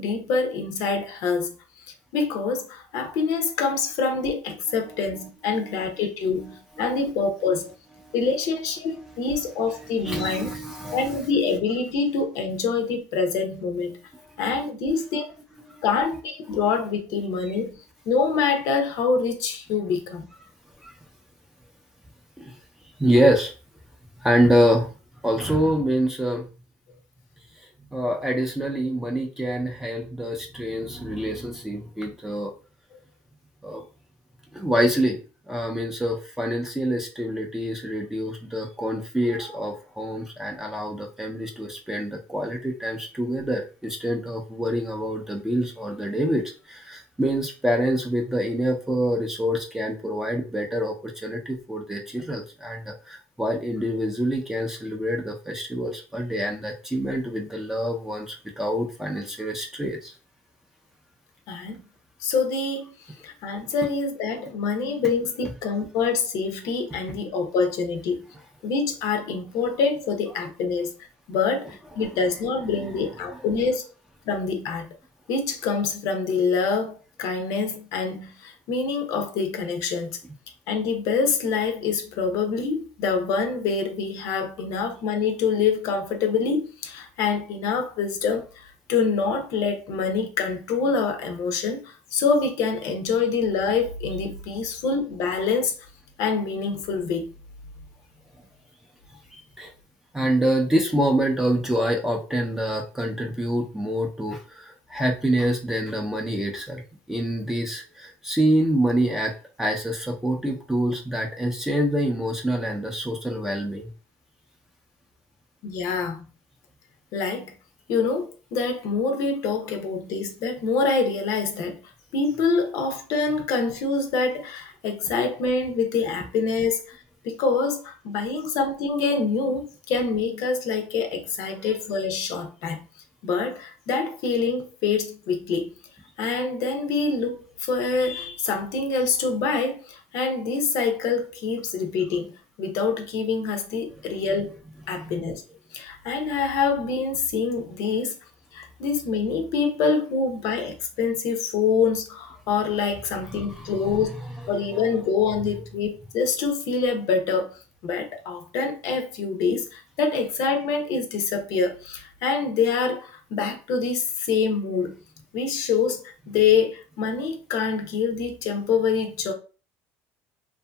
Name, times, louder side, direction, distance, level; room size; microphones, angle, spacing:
voice 1, 0.0-1.5 2.1-7.7 8.1-10.5 10.9-14.0 14.4-15.3 15.8-17.8 18.1-20.3 61.5-61.8 62.2-68.2 68.6-70.9 71.3-73.8 74.2-74.9 75.3-80.2 80.7-95.7 96.2-97.3 115.6-116.2 117.1-117.5 117.9-121.8 122.1-127.0 127.2-132.9 133.2-135.7 136.2-142.3 142.6-144.6 144.9-145.4 145.7-148.1 148.5-154.1 154.5-165.0 165.3-169.3, left 5 dB, 70° left, 0.7 m, -25 dB
voice 2, 5.5-5.8 10.0-11.1 20.8-20.9 22.4-22.5 23.0-23.5 24.2-24.9 25.2-26.4 27.9-32.5 33.6-33.8 34.5-35.2 35.5-60.1 72.0-72.1 99.6-99.7 100.1-106.8 107.1-109.3 109.6-113.9 144.9-145.3 153.5-153.7 154.2-154.3, equal, 5° right, 0.5 m, -26 dB
2.7 x 2.6 x 2.2 m
cardioid pair, 115°, 6 cm